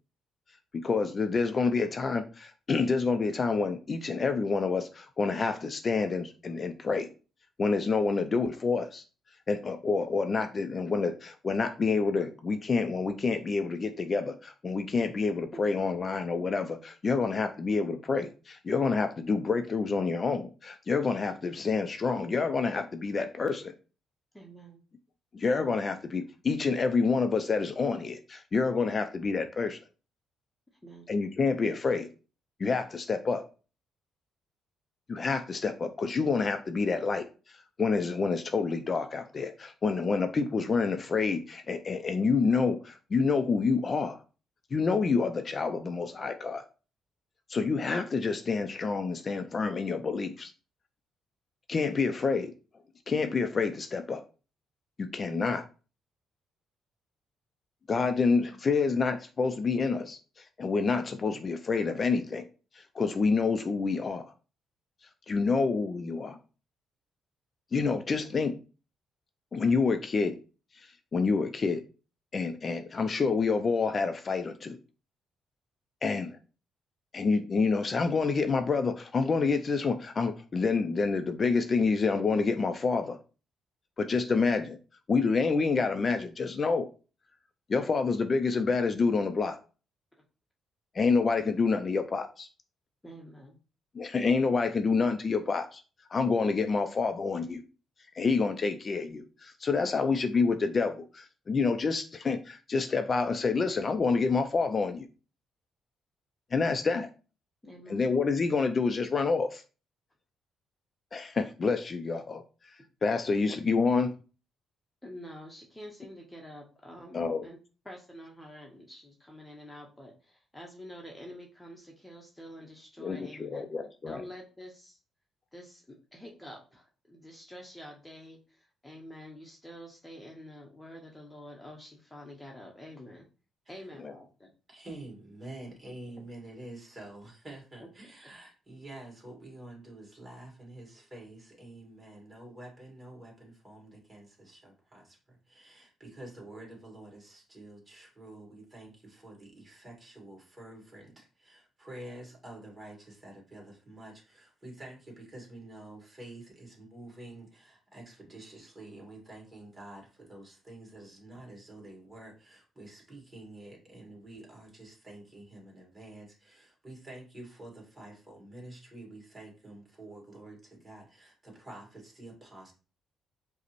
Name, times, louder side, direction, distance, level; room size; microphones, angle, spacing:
voice 1, 0.7-7.1 7.6-9.0 9.5-23.7 25.3-29.8 31.1-32.1 32.6-33.5 35.1-44.2 44.7-46.6 47.5-50.5 51.7-52.5 53.1-54.2 55.0-55.6 57.9-62.5 62.7-64.3 65.3-66.4 67.7-68.6 69.5-70.4 70.7-71.8 72.3-74.8 76.0-76.4 77.1-83.2 84.0-84.8 85.1-86.9 87.7-89.6 90.9-92.5 93.9-95.8 96.1-97.6 98.1-105.1 106.5-107.1 107.9-109.6 111.1-114.1 117.1-117.4 123.0-124.2 134.0-134.1, left 4 dB, 40° left, 0.3 m, -28 dB
voice 2, 24.3-24.8 30.8-31.1 58.2-58.7 90.1-90.2 93.0-93.6 107.6-108.1 115.0-117.6 117.8-123.7 124.1-125.0 125.5-133.2 133.7-134.5 136.2-136.3 137.8-137.9, equal, 10° left, 0.7 m, -48 dB
voice 3, 134.7-172.7, right 1 dB, 25° right, 1.8 m, -48 dB
4.9 x 2.0 x 3.0 m
cardioid pair, 90°, 0 cm